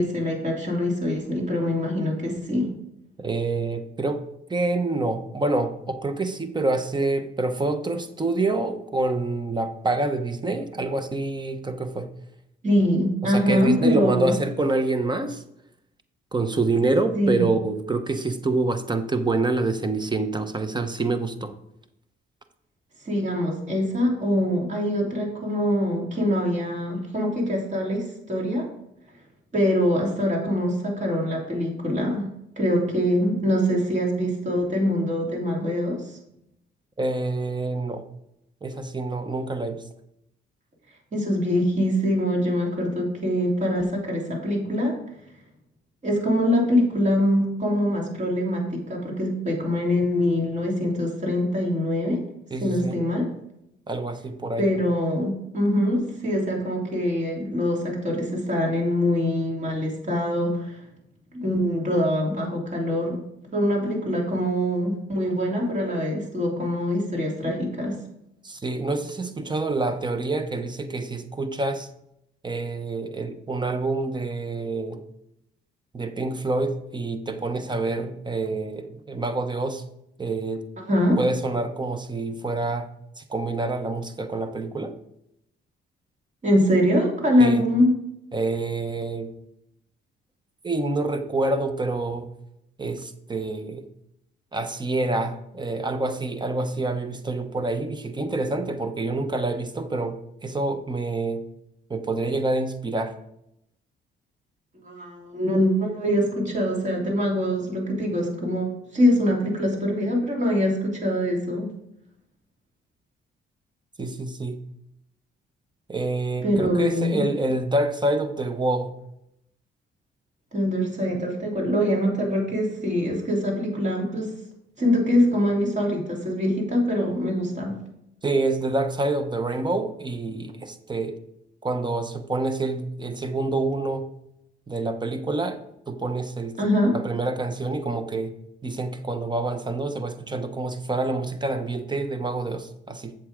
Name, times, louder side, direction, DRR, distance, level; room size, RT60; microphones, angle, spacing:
voice 1, 0.0-2.7 12.6-14.3 17.1-17.5 23.0-28.6 29.5-32.3 32.6-36.2 41.1-44.9 46.0-52.2 52.6-53.3 54.6-60.8 61.3-63.2 63.5-68.0 80.8-81.2 86.4-87.9 104.8-111.7 116.4-117.2 120.5-124.3 124.8-127.8 136.6-137.0, equal, 35° right, -2 dB, 3.2 m, -24 dB
voice 2, 3.2-4.2 4.5-12.1 13.2-15.4 16.3-21.5 37.0-38.0 38.6-39.8 52.5-53.0 53.9-54.7 68.4-71.9 72.4-75.0 75.9-79.8 80.2-80.6 81.2-82.9 83.2-84.9 87.4-87.6 88.3-89.3 90.6-92.3 92.8-93.8 94.5-101.4 101.9-103.1 114.0-114.6 115.9-118.9 128.2-131.1 131.6-134.1 134.7-135.6 135.9-136.6 136.9-138.4 138.6-143.1, right 2 dB, 20° right, 9 dB, 0.9 m, -27 dB
7.9 x 7.3 x 3.7 m, 0.79 s
cardioid pair, 90°, 20 cm